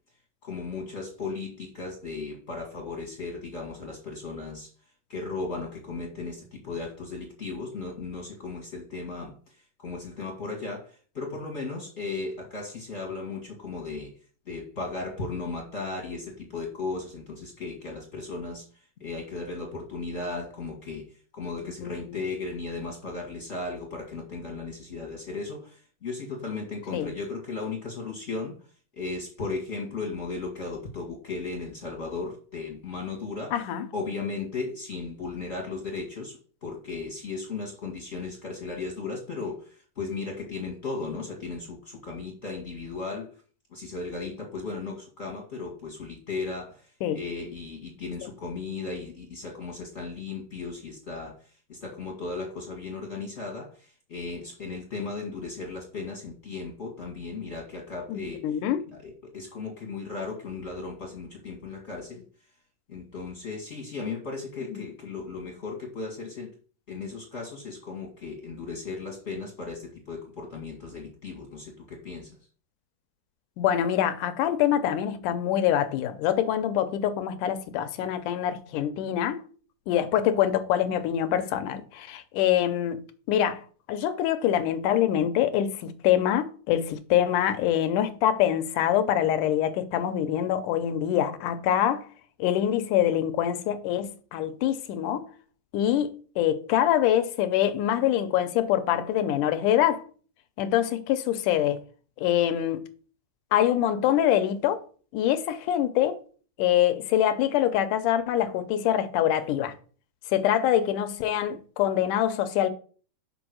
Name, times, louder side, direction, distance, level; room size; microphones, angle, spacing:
voice 1, 0.4-4.7 5.1-14.1 14.4-28.6 28.9-33.6 33.9-43.3 43.7-58.5 59.0-62.2 62.9-66.5 66.9-72.4, left 4 dB, 30° left, 1.2 m, -36 dB
voice 2, 33.5-33.9 47.0-47.2 58.1-58.8 64.7-64.8 73.6-79.4 79.9-83.0 83.3-83.6 83.9-92.0 92.4-95.3 95.7-100.0 100.6-101.8 102.2-102.8 103.5-104.8 105.1-106.2 106.6-109.7 110.3-112.7, left 11 dB, 75° left, 2.1 m, -25 dB
6.1 x 5.3 x 6.2 m
omnidirectional pair, 3.9 m